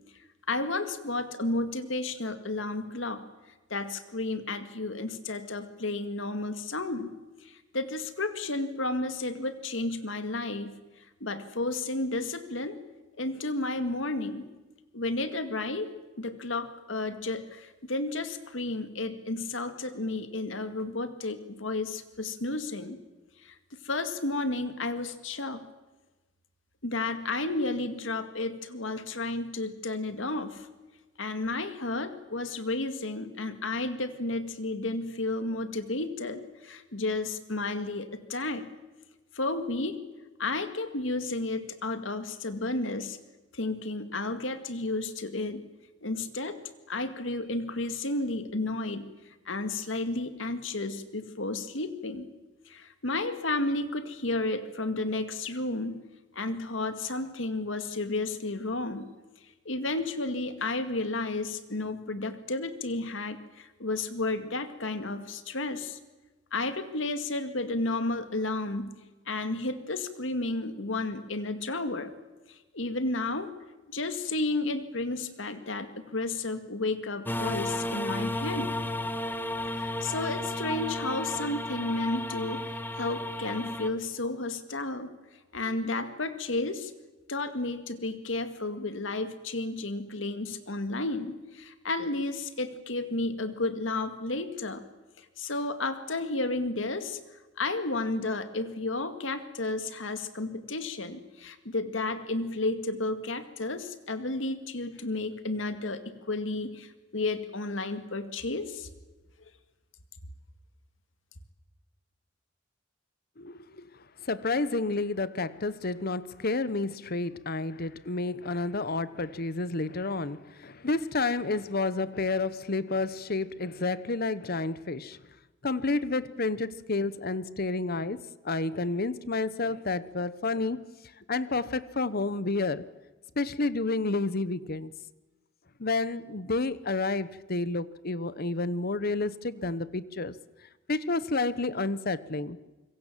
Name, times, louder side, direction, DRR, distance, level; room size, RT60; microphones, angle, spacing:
voice 1, 0.5-3.2 3.7-7.1 7.4-10.7 11.2-12.8 13.2-14.5 14.9-15.9 16.2-23.0 23.4-23.6 23.8-25.6 26.8-30.7 31.2-38.7 39.3-40.0 40.4-43.2 43.5-45.6 46.0-46.6 46.9-49.1 49.5-52.3 52.7-56.0 56.3-59.1 59.7-66.0 66.5-68.9 69.3-72.1 72.5-73.5 73.9-78.7 79.7-85.1 85.5-86.9 87.3-94.8 95.2-97.2 97.6-108.9, left 2 dB, 90° left, 9 dB, 2.1 m, -32 dB
sound 1, 77.3-83.9, left 1 dB, 10° left, 1.4 m, -33 dB
voice 2, 113.4-113.9 114.2-125.2 125.6-130.8 131.3-132.9 133.4-134.9 135.8-140.4 140.9-142.6, left 3 dB, 55° left, 16 dB, 1.1 m, -30 dB
26.0 x 23.5 x 7.5 m, 1.2 s
head